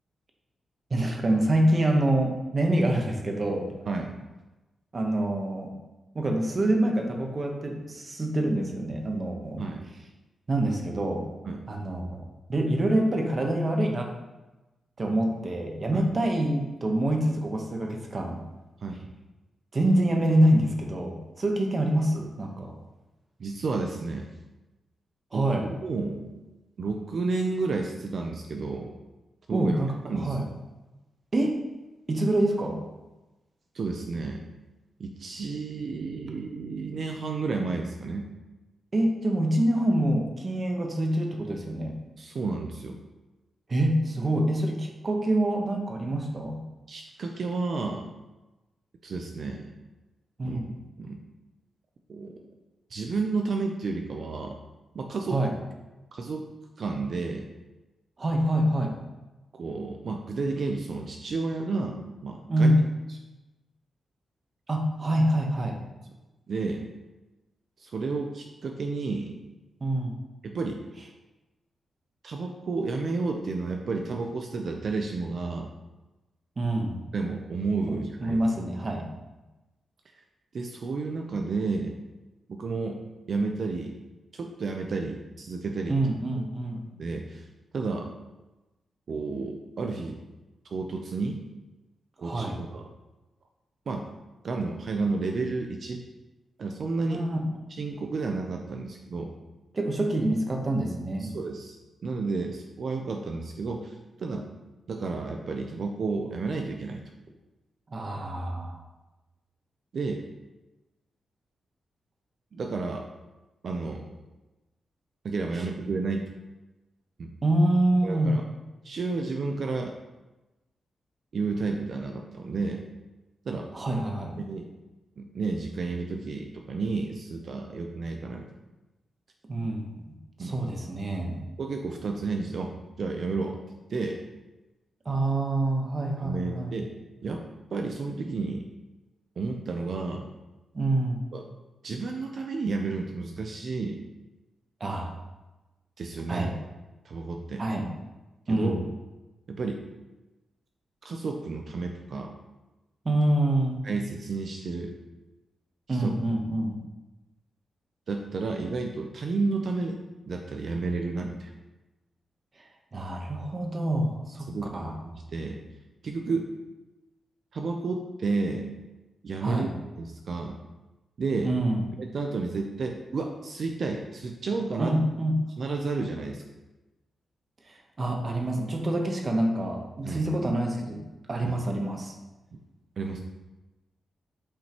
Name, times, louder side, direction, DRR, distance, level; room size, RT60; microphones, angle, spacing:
voice 1, 0.9-3.7 4.9-5.7 6.1-9.6 10.5-11.3 11.7-14.1 15.0-18.4 19.7-22.7 25.3-25.7 29.5-30.5 31.3-31.6 32.1-32.8 38.9-42.0 43.7-46.6 50.4-50.7 55.3-55.5 58.2-59.0 62.5-62.8 64.7-65.8 69.8-70.2 76.6-77.0 77.9-79.1 85.9-86.8 92.2-92.6 97.1-97.4 99.7-101.4 107.9-108.8 115.5-115.6 117.4-118.4 123.7-124.4 129.5-130.1 130.4-131.4 135.0-136.8 140.7-141.2 144.8-145.1 146.3-146.5 147.6-147.9 148.5-148.8 153.0-153.8 155.9-156.8 162.6-164.9 169.4-169.7 171.4-171.8 174.8-175.4 177.7-181.0 181.3-182.1, right 1 dB, 30° right, 2 dB, 1.1 m, -26 dB
voice 2, 23.4-24.3 25.3-26.3 26.8-28.9 29.5-30.4 33.7-34.5 35.0-38.3 42.2-43.0 46.9-48.1 49.0-49.7 50.4-50.7 51.0-51.2 52.1-52.3 52.9-54.6 54.9-55.4 56.1-56.4 56.8-57.5 59.5-62.7 66.5-66.8 67.8-69.3 70.4-70.8 72.2-75.7 77.1-78.4 80.5-81.9 82.5-83.0 83.3-83.9 84.3-86.0 87.0-87.5 87.7-88.1 89.1-90.2 90.6-91.4 92.2-92.8 93.9-94.1 94.4-96.0 96.6-97.2 97.7-99.3 101.2-101.8 102.0-104.5 104.9-107.0 109.9-110.2 112.5-113.0 113.6-114.1 115.2-116.3 117.2-117.4 118.0-118.4 118.8-119.9 121.3-122.8 123.5-123.7 124.5-124.7 125.2-128.5 130.4-130.5 131.6-133.6 133.9-134.2 136.2-136.9 137.2-137.4 137.7-138.7 139.4-140.2 141.3-141.4 141.8-144.0 146.0-146.5 147.0-147.7 148.5-148.8 149.5-149.8 151.0-152.3 153.8-154.9 155.9-156.1 158.1-160.0 160.3-161.5 164.5-164.7 165.0-165.6 166.0-166.5 167.5-168.7 169.2-169.7 170.0-170.6 171.2-171.5 172.0-174.9 175.6-176.4 180.0-180.2 181.4-181.5 183.0-183.2, right 3 dB, 55° right, 2 dB, 0.6 m, -31 dB
8.5 x 5.4 x 3.0 m, 1.1 s
wide cardioid pair, 135°, 0 cm